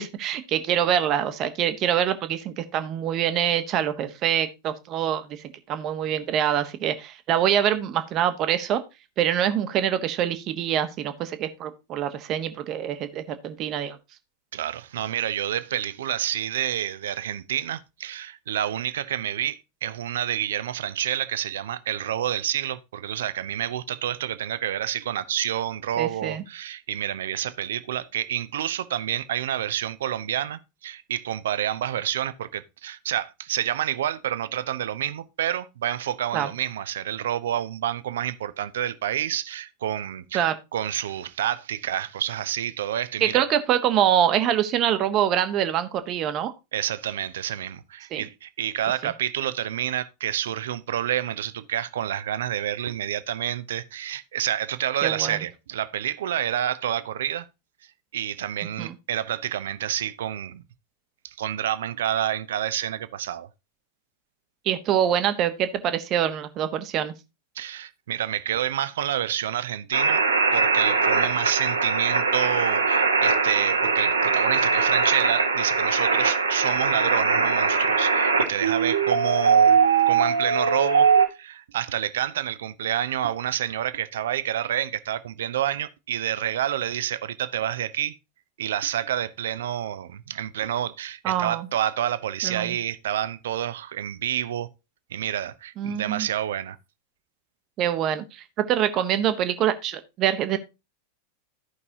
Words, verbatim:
que quiero verla, o sea, quiero, quiero verla porque dicen que está muy bien hecha, los efectos, todo, dicen que está muy, muy bien creada, así que la voy a ver más que nada por eso, pero no es un género que yo elegiría si no fuese que es por, por la reseña y porque es, es de Argentina, digamos. Claro. No, mira, yo de películas así de, de Argentina, la única que me vi es una de Guillermo Francella que se llama El robo del siglo, porque tú sabes que a mí me gusta todo esto que tenga que ver así con acción, Sí, robo, sí. y mira, me vi esa película, que incluso también hay una versión colombiana y comparé ambas versiones porque, o sea, se llaman igual, pero no tratan de lo mismo, pero va enfocado en lo Claro, mismo, hacer el robo a un banco más importante del país con, claro. con sus tácticas, cosas así, todo esto, y Que creo mira, que fue como, es alusión al robo grande del Banco Río, ¿no? exactamente, ese mismo. Y, Sí, y sí, cada sí. capítulo termina que surge un problema, entonces tú quedas con las ganas de verlo inmediatamente. O sea, esto te hablo de Qué la bueno. serie. La película era toda corrida y Ujú. también era prácticamente así con, con drama en cada, en cada escena que pasaba. ¿Y estuvo buena? ¿Te- ¿Qué te parecieron las dos versiones? Mira, me quedo más con la versión argentina porque le pone más sentimiento, este, porque el protagonista, que es Franchella, dice que nosotros somos ladrones, no monstruos, y te deja ver cómo, cómo en pleno robo hasta le cantan el cumpleaños a una señora que estaba ahí, que era rehén, que estaba cumpliendo años, y de regalo le dice, ahorita te vas de aquí, y la saca de pleno, en pleno, estaba Ah, toda, toda la policía tremendo. ahí, estaban todos en vivo, y mira, Mm, demasiado buena. qué bueno. Yo te recomiendo películas yo- de, Arge- de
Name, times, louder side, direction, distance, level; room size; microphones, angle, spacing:
voice 1, 0.0-8.8 9.2-14.0 26.0-26.4 36.3-36.5 40.3-40.5 43.2-46.5 48.1-48.2 49.0-49.1 55.0-55.4 58.8-58.9 64.6-67.1 91.2-91.7 92.4-92.8 95.8-96.3 97.8-100.6, right 10 dB, 35° right, 1.0 m, -25 dB
voice 2, 14.5-43.4 46.7-57.5 58.1-60.6 61.2-63.5 67.6-70.2 70.5-79.8 80.1-88.1 88.6-94.7 95.1-96.8, right 11 dB, 60° right, 0.6 m, -28 dB
sound 1, 69.9-81.3, right 5 dB, 80° right, 1.2 m, -21 dB
14.0 x 5.4 x 2.8 m
figure-of-eight pair, 90°, 0 cm